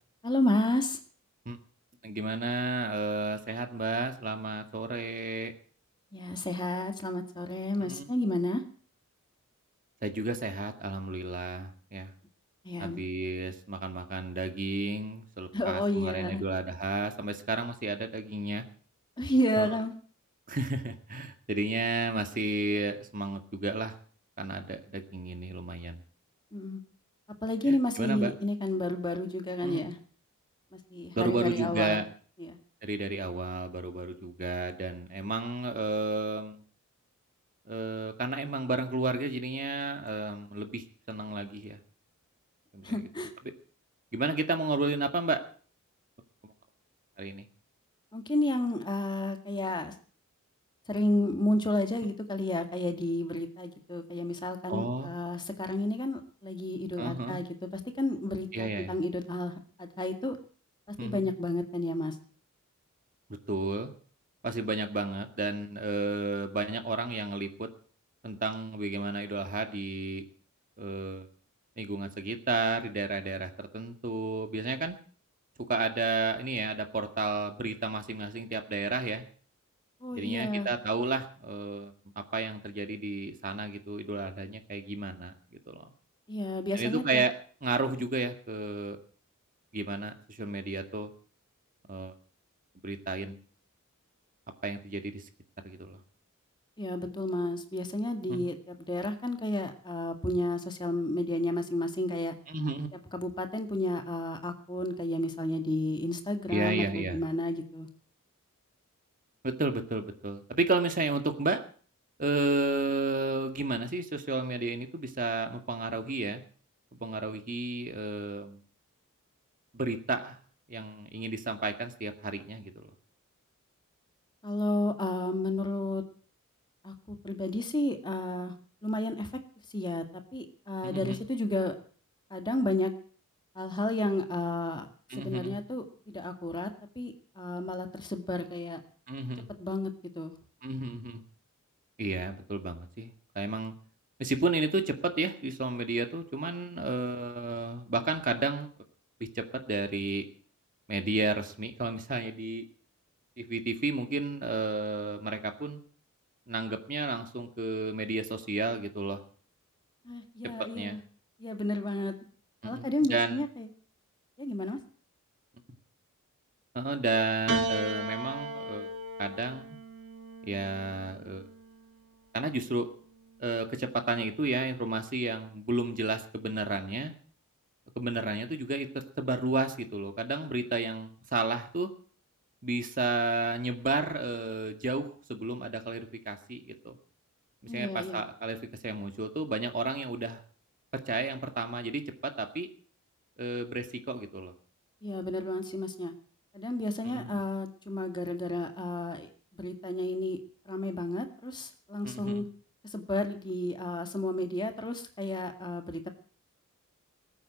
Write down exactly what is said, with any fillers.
Halo Mas. Mmm, gimana, eee, sehat Mbak? Selamat sore. Ya sehat, selamat sore. Mhm. Masnya gimana? Saya juga sehat alhamdulillah ya, Ya. habis makan-makan daging selepas Oh kemarin iya. Idul Adha, sampai sekarang masih ada dagingnya. Oh iya Heeh. kan? Jadinya masih semangat jugalah karena ada daging ini lumayan. Mhm. Apalagi ini masih Gimana Mbak? ini kan baru-baru juga kan ya, Mhm. masih Baru-baru hari-hari juga, awal, iya. dari dari awal baru-baru juga dan emang, mmm, eee, karena emang bareng keluarga jadinya, mmm, lebih senang lagi ya, kayak gitu. Tapi gimana kita mau ngobrolin apa Mbak? Hari ini? Mungkin yang, eee, kayak sering muncul aja Mhm. gitu kali ya, kayak di berita gitu, kayak misalkan, Oh. eee, sekarang ini kan lagi Idul Heeh Adha heeh. gitu, pasti kan Iya berita iya tentang iya. Idul al Adha itu pasti banyak Mhm. banget kan ya Mas? Betul, pasti banyak banget dan, eee, banyak orang yang ngeliput tentang bagaimana Idul Adha di, eee, lingkungan sekitar, di daerah-daerah tertentu. Biasanya kan suka ada ini ya, ada portal berita masing-masing tiap daerah ya. Oh Jadinya iya. kita tahulah, eee, apa yang terjadi di sana gitu, Idul Adhanya kayak gimana gitu loh. Iya, Dan itu biasanya tiap kayak ngaruh juga ya ke gimana sosial media tuh, eee, beritain apa yang terjadi di sekitar gitu loh. Iya betul Mas, biasanya di Mhm. tiap daerah kan kayak, eee, punya sosial medianya masing-masing, kayak Mhm tiap mhm. kabupaten punya, eee, akun kayak misalnya di Iya Instagram iya atau di iya. mana gitu. Betul betul betul. Tapi kalau misalnya untuk Mbak, eee, gimana sih sosial media ini tuh bisa mempengaruhi ya, mempengaruhi, eee, berita yang ingin disampaikan setiap harinya gitu loh? Kalau, eee, menurut aku pribadi sih, eee, lumayan efektif sih ya, tapi, eee, Mhm dari situ mhm. juga kadang banyak hal-hal yang, eee, Mhm sebenarnya mhm. tuh tidak akurat, tapi, eee, malah tersebar kayak Mhm cepet mhm. banget gitu. Mhm mhm mhm. Iya betul banget sih, emang meskipun ini tuh cepet ya di sosial media tuh cuman, eee, bahkan kadang lebih cepet dari media resmi kalau misalnya di TV-TV mungkin, eee, mereka pun nanggepnya langsung ke media sosial gitu loh. Ah, iya iya. Cepetnya. Iya bener banget. Malah kadang Mhm, biasanya dan kayak ya gimana Mas? Mhm. Heeh, dan, eee, memang, eee, kadang ya, eee, karena justru, eee, kecepatannya itu ya informasi yang belum jelas kebenarannya kebenarannya itu juga it tersebar luas gitu loh. Kadang berita yang salah tuh bisa nyebar, eee, jauh sebelum ada klarifikasi gitu. Misalnya Iya pas iya. sa klarifikasi yang muncul tuh banyak orang yang udah percaya yang pertama, jadi cepat tapi, eee, beresiko gitu loh. Iya bener banget sih Masnya. Kadang biasanya, Mhm. eee, cuma gara-gara, eee, beritanya ini rame banget, terus Mhm langsung mhm. kesebar di, eee, semua media, terus kayak, eee, berita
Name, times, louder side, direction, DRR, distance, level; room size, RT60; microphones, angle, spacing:
voice 1, 0.2-1.0 6.1-8.6 12.6-13.0 15.5-16.4 19.2-19.9 26.5-26.8 27.4-30.0 30.7-32.0 32.4-32.6 42.8-43.3 48.1-49.9 50.9-57.5 57.7-60.4 60.9-62.1 80.0-80.7 86.3-87.2 96.8-102.4 103.1-107.9 124.4-126.0 126.8-128.5 128.8-129.3 129.7-130.0 130.3-131.8 132.3-132.9 133.6-134.9 135.2-136.7 137.0-138.8 139.5-139.9 140.2-140.4 160.1-161.0 161.4-162.1 162.6-163.7 164.4-164.8 187.7-188.3 195.0-196.1 196.5-199.3 199.6-200.4 200.7-202.5 202.9-206.1, left 1 dB, 20° left, 7 dB, 2.0 m, -31 dB
voice 2, 2.0-5.5 7.8-8.1 10.0-12.1 12.8-18.6 19.6-19.7 20.5-23.9 24.4-26.0 27.7-28.3 29.6-29.9 31.2-32.0 32.8-36.6 37.7-41.8 42.7-43.0 44.1-45.4 47.2-47.5 54.7-55.1 57.0-57.4 58.5-58.9 61.0-61.3 63.5-63.9 64.4-67.7 68.2-70.2 70.8-71.3 71.8-75.0 75.7-79.2 80.1-85.3 85.7-85.9 86.7-87.3 87.6-89.0 89.7-91.1 91.9-92.1 92.8-93.4 94.6-95.2 95.6-96.0 98.3-98.5 102.5-102.9 106.5-107.2 109.4-111.6 112.2-116.4 116.9-118.6 119.7-120.4 120.7-122.9 130.8-131.2 135.1-135.6 139.1-139.5 140.6-141.2 142.0-143.7 144.2-148.7 149.2-150.2 150.9-152.7 153.4-155.8 156.5-159.2 160.4-161.0 162.6-163.4 166.7-168.9 169.2-169.6 170.4-171.5 172.3-172.9 173.4-177.1 178.0-181.9 182.6-187.0 187.6-188.6 188.8-190.4 191.1-192.7 193.4-194.5 197.0-197.4 202.0-202.5, right 3 dB, 40° right, 8 dB, 2.0 m, -32 dB
Piano, 167.5-172.0 173.0-173.7, right 2 dB, 60° right, 2.0 m, -36 dB
20.0 x 9.1 x 7.6 m, 0.43 s
head